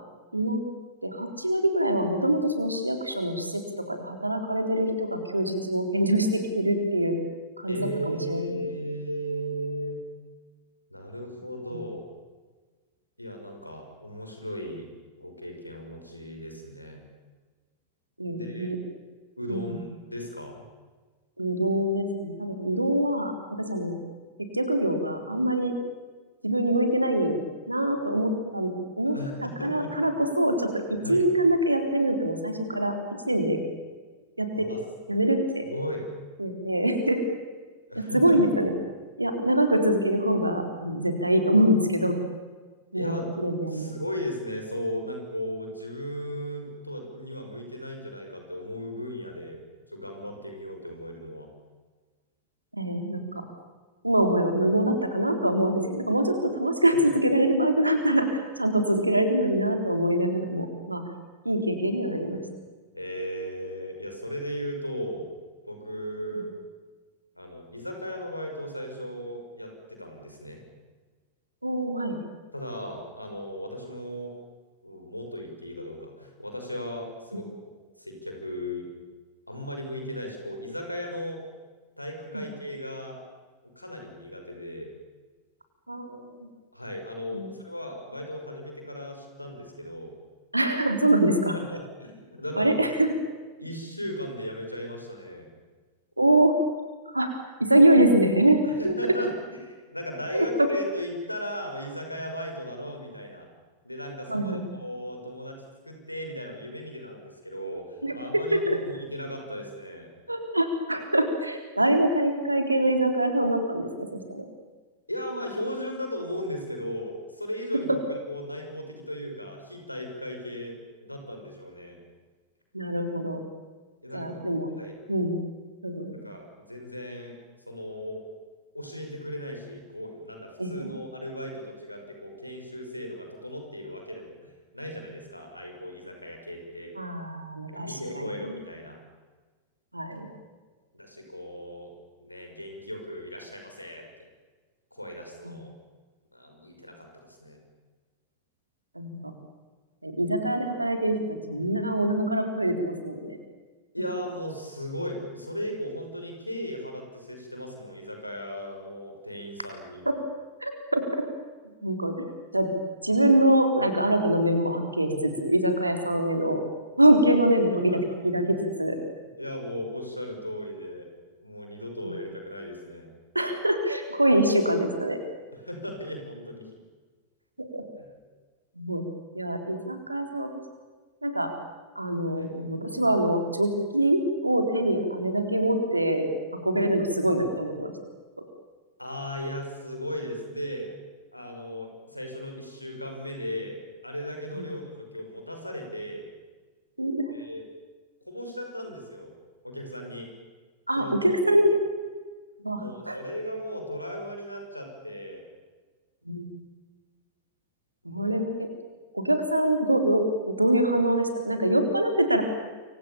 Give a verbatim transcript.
うん、え、はち割ぐらいはもともとその市役所の施設とかで働かれてる人が休日を返上してきてるっていう感じだったかもしれない。えー、なるほうん。ど。いや、なんか面白いご経験お持ちですね。え、で、もうどん、うですか？うどんですね。ただうどんは、私あの、接着業があんまり自分に向いてないなと思ったん思ったからからこそ、ちょっといちはい。ねんかんだけやってみるっていうのを最初からいちねんでやってわあ、す辞めるってすごい。決めて、すごいんです。いや、長く続ける方が、あの、絶対いいと思うんですけど、いや、もうでもすごいですね。そう、なんかこう、自分とには向いてないんじゃないかって思う分野で、ちょっと頑張ってみようって思えるのは。ええ、なんか、今思えば乱暴だったかなとは思うんですけど、ま、もうちょっともう少し続けられれば、今だったらちゃんと続けられるのになとは思いながらも、まあ、いい経験にはなりました。えー、いや、それで言うと、僕、うん。あの、居酒屋のバイトを最初やってたんですね。おお、はい。ただ、あの、私も、もっと言っていいかどうか。私はすうん、ごく接客、あんまり向いてないし、こう、居酒屋の体育うん。会系がかなり苦手で、ああ、はい、あの、もう それはバイトを始めてから知ったんですけど、そうなんですか。だかあれ？らもう、一週間で辞めちゃいましたね。おお、あ、潔いですね。なんか大学生と言ったら、もう居酒屋バイトだろうみたいな。で、なんかそこでうん。こう、友達作ってみたいなのを夢見てたんですけど、あまりにも向いてなかったですね。だいぶ体育会系の居酒屋さんだったんですね、そしたら。いや、まあ標準だと思うんですけど、それ以上に僕がこう内向的というか、非体育会系だったんでしょうね。なるほど。で、なんか、じゃあ、でもはい。うん、どうぞどうぞ。なんか、全然、その、教えてくれないし、こう、なんだ、普通のアルバイトと違って、こう、研修制度が整っているわけでもないじゃないですか。ああいう、こう、居酒屋系って。ああ、なんか見て確かに。覚えろみたいな。はい。だし、こう、ね、元気よくいらっしゃいませって声出すうん。の、あ、向いてなかったですね。なんか、え、居酒屋で働いてる人たちみんなお金払ってるんですもんね。いやーもうすごい。それ以降、本当に敬意払って接してますもん、居酒屋の店員さんに。なんか、じゃあ、自分のなんか新たな面も発見しつつ、居酒屋さんへの尊敬の念も抱き抱きつつ、いや、もうおっしゃる通りで、もう二度とやりたくないですね。濃いいっしゅうかんでしたね。いや、本当に。もう、いや、居酒屋さん、なんか、あの、はい。私はあの、ジョッキを手にあれだけ持って運べるのすごいなって思いました。ちょっと。ああ、いや、すごいです。で、あの、最初のいっしゅうかんめで、あれだけの量のジョッキを持たされて、で、こぼしちゃったんですよ。お客さんに。そあ、おのジョッキを。客さんには、もう、それがもうトラウマになっちゃって、うん、あれ、え、お客さんどうどういう反応でした？なんか酔っ払ってたら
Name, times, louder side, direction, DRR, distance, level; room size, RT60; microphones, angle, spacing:
voice 1, 0.3-0.6 1.0-7.2 7.6-8.6 11.7-11.8 18.2-18.8 19.5-19.8 21.4-24.0 24.5-25.8 26.4-27.4 27.7-33.6 34.4-34.7 35.1-35.7 36.4-37.2 38.0-38.7 39.2-42.2 42.9-43.9 52.7-53.4 54.0-61.0 61.4-62.4 71.6-72.2 82.3-82.4 85.9-86.5 87.3-87.5 90.5-91.5 92.5-93.1 96.2-96.6 97.1-99.1 100.3-100.7 104.3-104.7 108.0-108.8 110.3-114.5 117.9-118.0 122.7-123.4 124.1-124.7 125.1-125.4 125.8-126.1 130.6-131.0 137.0-138.5 139.9-140.3 145.4-145.6 149.0-149.3 150.0-153.4 160.6-161.2 161.8-162.7 163.0-166.6 167.0-169.0 172.0-172.1 173.3-175.2 177.6-177.8 178.8-179.0 179.3-180.5 181.2-181.5 182.0-186.3 186.6-187.9 194.5-194.7 197.0-197.3 200.9-201.8 202.6-203.2 206.3-206.4 208.0-208.7 209.1-212.4, right 1 dB, 85° right, 6 dB, 3.8 m, -24 dB
voice 2, 7.7-10.0 10.9-12.1 13.2-14.9 15.2-17.0 18.3-18.7 19.4-20.6 29.0-29.9 31.0-31.2 34.5-34.8 35.7-36.0 37.9-38.4 42.9-43.3 43.7-49.6 49.9-51.5 62.9-65.3 65.6-66.5 67.4-70.6 72.5-74.3 74.8-77.5 78.0-78.9 79.5-81.4 82.0-83.2 83.6-84.9 86.7-90.1 91.5-92.8 93.6-95.5 97.7-98.0 98.6-103.5 103.8-110.1 115.1-122.0 124.0-124.4 124.8-125.0 126.1-127.4 127.7-128.2 128.7-136.9 137.7-139.0 140.9-141.9 142.2-144.3 144.9-145.7 146.3-147.6 153.9-160.0 167.9-168.1 169.4-171.1 171.4-173.1 175.6-176.7 182.4-182.5 189.0-190.9 191.3-196.3 197.3-197.7 198.2-199.3 199.6-200.3 200.9-201.4 202.7-205.4 208.0-208.4, equal, 85° left, 3 dB, 6.1 m, -36 dB
28.5 x 25.0 x 7.2 m, 1.4 s
figure-of-eight pair, 90°, 0 cm